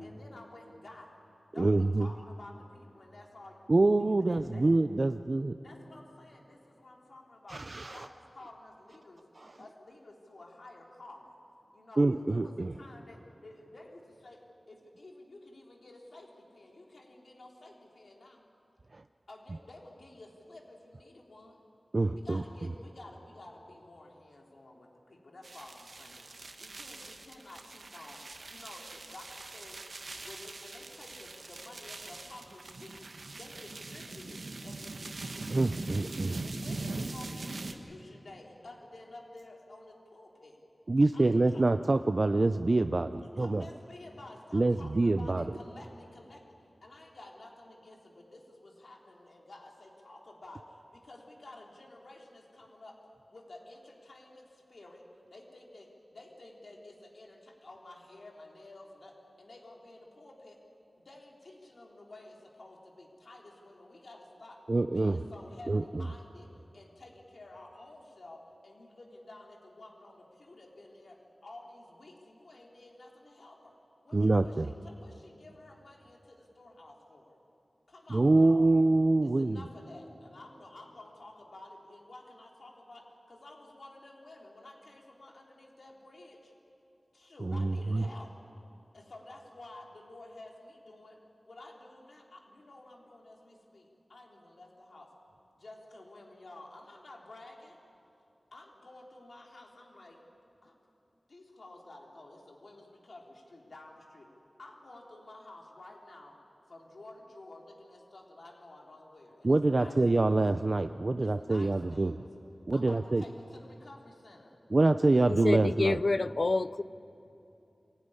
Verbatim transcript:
Mm-hmm. Oh, that's good. That's good. That's what I'm saying. This is what I'm talking about. God is calling us leaders, us leaders to a higher calling. You know, mm-hmm. There was a time that they, they used to say, if even you could even get a safety pin, you can't even get no safety pin now. Uh, they, they would give you a slip if you needed one. Mm-hmm. We gotta get, we gotta, we gotta be more hands-on with the people. That's all I'm saying. We can't, we cannot keep on. You know, God says when, when they take the, the money of the apostles, they get distributed. Mm-hmm. You said let's not talk about it. Let's be about it. Come on. Let's be about it. And I ain't got nothing against it, but this is what's happening. And God say talk about it because we got a generation that's coming up with the entertainment spirit. They think that they think that it's an entertainment. Oh, my hair, my nails, and they gonna be in the pulpit. They ain't teaching them the way it's supposed to be. Titus women, we gotta stop Mm-mm. being so heavy minded and taking care of our own self. And you looking down at the woman on the pew that been there all these weeks, and you ain't did nothing to help her. What nothing. She, what she giving her money into the storehouse for? Come on, Ooh, it's enough of that. And I'm no, I'm gonna talk about it. And why can I talk about it? Because I was one of them women when I came from underneath that bridge. Shoot, mm-hmm. I needed help. And so that's why the Lord has me doing what I do now. I, you know what I'm doing as we speak. I ain't even left the house. Jessica women, y'all. I'm, I'm not bragging. I'm going through my house. I'm like, these clothes gotta go. It's a women's recovery street down the street. I'm going through my house right now, from drawer to drawer, looking at stuff that I know I don't wear. What did I tell y'all last night? What did I tell y'all to do? What did I tell you? What did I tell y'all to do last night? You said to get rid of old clothes.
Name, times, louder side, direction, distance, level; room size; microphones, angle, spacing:
voice 1, 0.0-4.7 5.6-9.2 9.6-11.4 11.7-14.4 14.7-18.5 19.3-21.7 22.2-28.2 28.5-29.8 30.1-33.0 33.3-35.7 36.4-40.6 41.0-41.6 43.2-46.4 46.8-53.0 53.3-55.0 55.3-60.6 60.9-64.6 64.9-73.8 74.0-77.4 77.9-78.7 79.2-86.5 87.1-88.3 88.9-91.2 91.5-95.1 95.5-97.8 98.5-100.2 100.6-100.8 101.3-104.3 104.6-106.4 106.7-110.3 111.2-112.2 112.7-114.6, left 2 dB, 75° left, 3.2 m, -52 dB
voice 2, 1.6-2.1 3.7-5.5 7.5-8.1 9.4-9.5 12.0-12.7 18.9-19.0 21.9-22.4 35.5-36.4 40.9-43.6 44.5-45.4 64.7-65.2 65.7-66.0 74.1-74.7 78.1-79.7 87.4-88.1 109.4-112.2 112.7-113.2 114.7-116.0, right 2 dB, 50° right, 0.5 m, -26 dB
sound 1, 25.4-37.7, right 2 dB, 70° right, 1.4 m, -42 dB
voice 3, 115.3-116.8, left 3 dB, 55° left, 0.5 m, -28 dB
23.5 x 15.5 x 9.8 m
wide cardioid pair, 55°, 0 cm